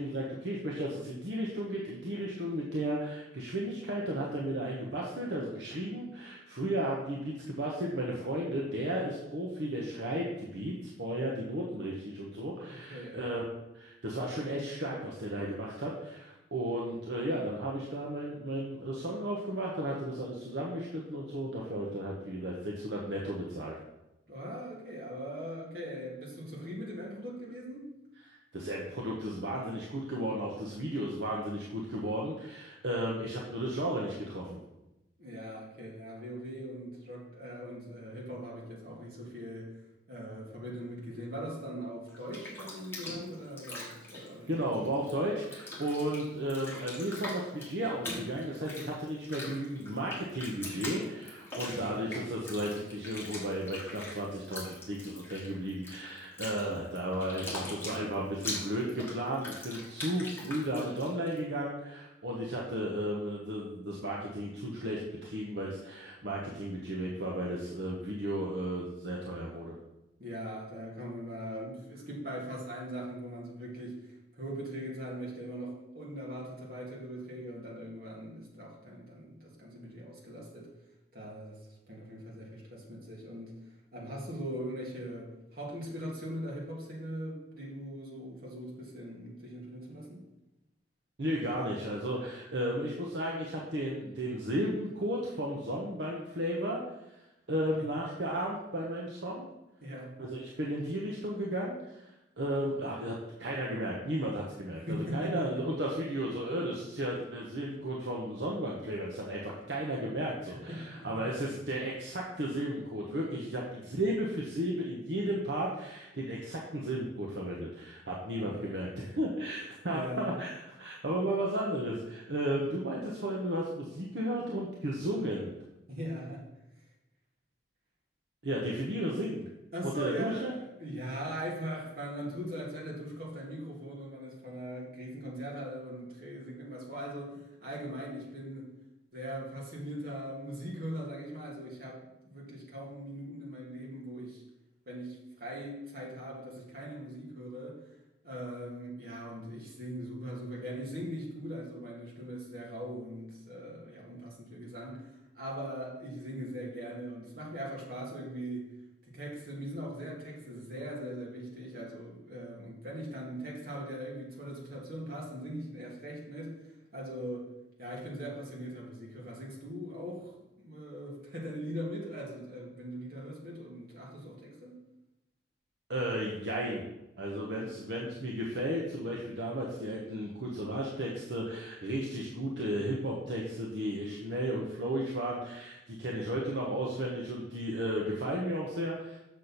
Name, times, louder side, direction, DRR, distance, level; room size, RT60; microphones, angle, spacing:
voice 1, 0.0-13.5 13.7-23.7 28.3-34.6 44.5-69.7 91.2-96.8 97.1-97.2 97.5-99.5 100.2-125.5 128.4-129.5 130.0-130.5 175.9-176.9 177.2-189.2, right 1 dB, 70° right, -3 dB, 1.0 m, -34 dB
voice 2, 12.6-13.2 24.3-27.9 35.2-39.7 40.1-44.5 51.6-52.1 70.2-80.7 81.1-81.6 81.9-83.5 83.9-90.2 99.8-100.1 104.9-105.6 110.5-111.2 118.3-119.0 119.9-120.4 125.9-126.4 129.7-138.7 139.1-144.4 144.9-147.8 148.2-158.6 159.1-167.5 167.8-174.7, equal, 55° right, -4 dB, 2.1 m, -41 dB
Bathtub (filling or washing), 42.1-45.1 45.4-61.4, left 2 dB, 15° left, 1.5 m, -42 dB
6.6 x 6.4 x 4.2 m, 0.92 s
head